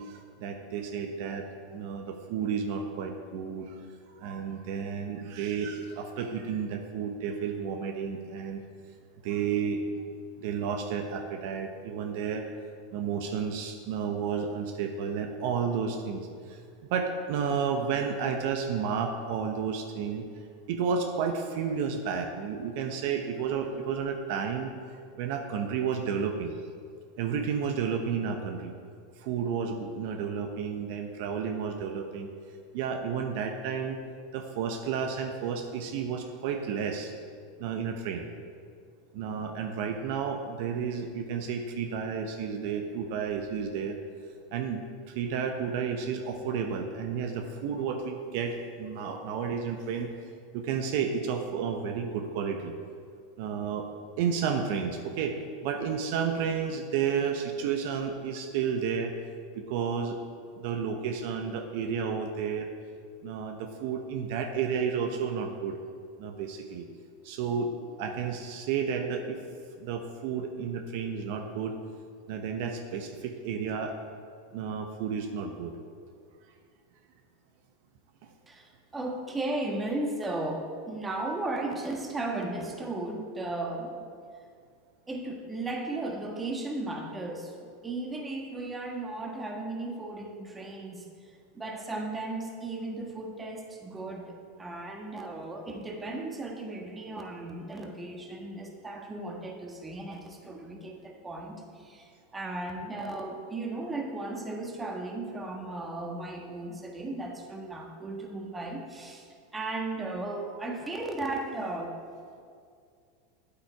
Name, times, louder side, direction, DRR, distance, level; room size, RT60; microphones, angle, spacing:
voice 1, 0.0-8.6 9.2-10.0 10.4-12.4 12.9-20.3 20.7-26.6 27.2-28.7 29.2-32.3 32.7-34.0 34.3-37.1 37.6-38.3 39.1-44.0 44.5-50.1 50.5-52.7 53.4-53.9 54.2-59.2 59.5-60.2 60.6-62.7 63.2-65.8 66.2-66.9 67.2-67.7 68.0-69.4 69.8-71.7 72.3-74.0 74.5-75.7, right 6 dB, 65° right, 5 dB, 0.9 m, -32 dB
voice 2, 78.5-84.0 85.1-111.9, right 2 dB, 15° right, 2 dB, 1.4 m, -36 dB
8.9 x 8.2 x 4.7 m, 2.2 s
hypercardioid pair, 105°, 0 cm